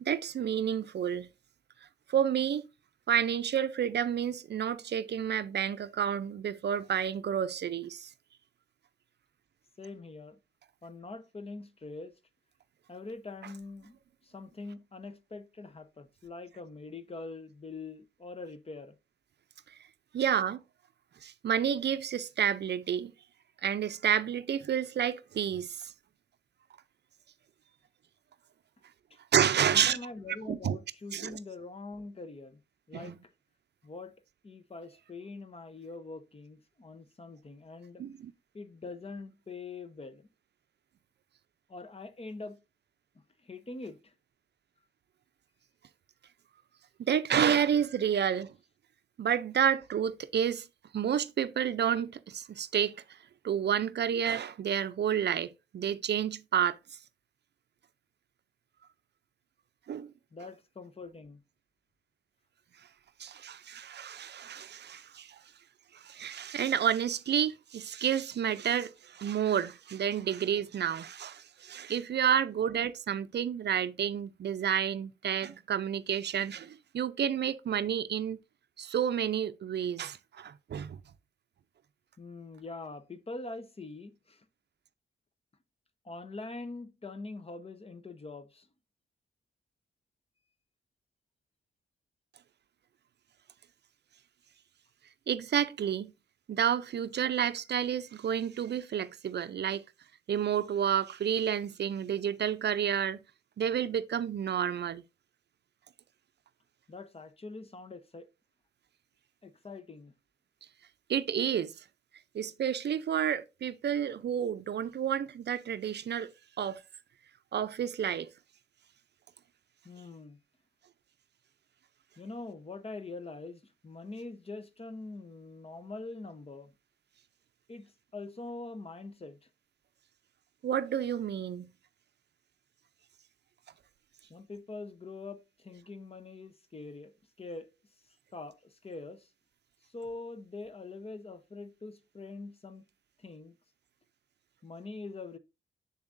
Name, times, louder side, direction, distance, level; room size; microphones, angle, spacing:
voice 1, 0.0-1.3 2.1-2.6 3.1-8.1 20.1-20.6 21.2-23.1 23.6-25.9 29.3-30.0 30.5-30.8 31.1-31.4 32.9-33.1 38.0-38.3 47.0-48.5 49.2-50.7 50.9-53.0 53.4-56.8 59.9-60.1 63.2-65.4 65.9-78.4 78.8-81.0 95.3-96.1 96.5-99.8 100.3-103.2 103.6-105.0 111.1-111.7 112.3-116.3 116.6-116.8 117.5-118.3 130.6-131.7, right 9 dB, 60° right, 0.5 m, -30 dB
voice 2, 9.8-10.4 10.8-12.1 12.9-13.9 14.2-19.0 29.1-29.2 29.7-32.6 32.9-33.3 33.8-34.1 34.4-38.0 38.5-40.3 41.7-42.6 43.1-44.1 60.3-61.4 82.2-84.5 86.0-88.7 106.9-108.3 109.4-110.1 119.8-120.4 122.2-126.7 127.7-129.5 134.3-137.1 137.4-137.7 138.3-139.3 139.9-142.8 143.2-143.5 144.6-145.4, left 3 dB, 30° left, 0.8 m, -44 dB
7.3 x 7.0 x 2.5 m
cardioid pair, 85°, 20 cm